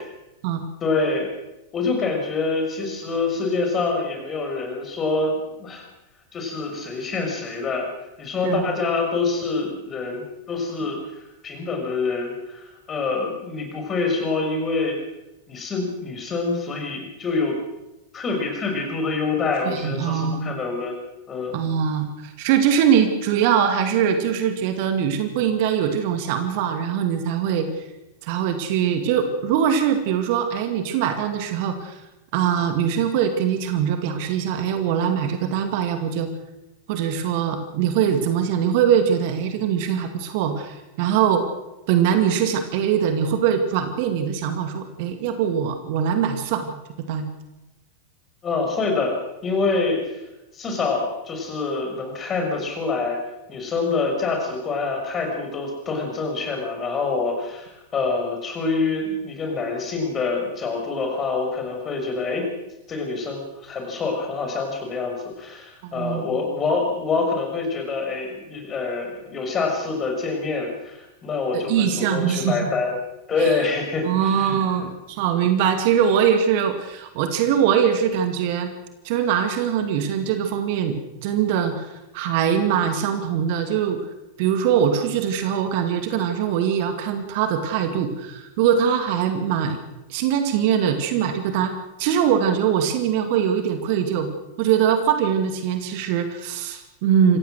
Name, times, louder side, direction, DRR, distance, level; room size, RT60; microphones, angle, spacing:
voice 1, 0.8-1.3 1.7-5.8 6.3-7.9 8.2-15.0 15.5-17.6 18.1-21.0 21.3-21.6 48.4-50.2 50.5-53.2 53.5-62.5 62.9-73.0 73.3-74.6, left 3 dB, 25° left, 2 dB, 6.2 m, -26 dB
voice 2, 19.7-20.5 21.5-27.7 28.2-32.0 32.3-36.3 36.9-41.5 41.9-46.8 47.1-47.3 65.8-66.3 71.5-72.7 73.4-73.6 74.0-78.7 79.0-81.9 82.1-84.0 84.4-89.8 90.1-91.7 92.0-94.3 94.6-97.4, right 8 dB, 45° right, 7 dB, 2.2 m, -22 dB
26.5 x 15.5 x 6.4 m, 0.98 s
figure-of-eight pair, 90°, 0 cm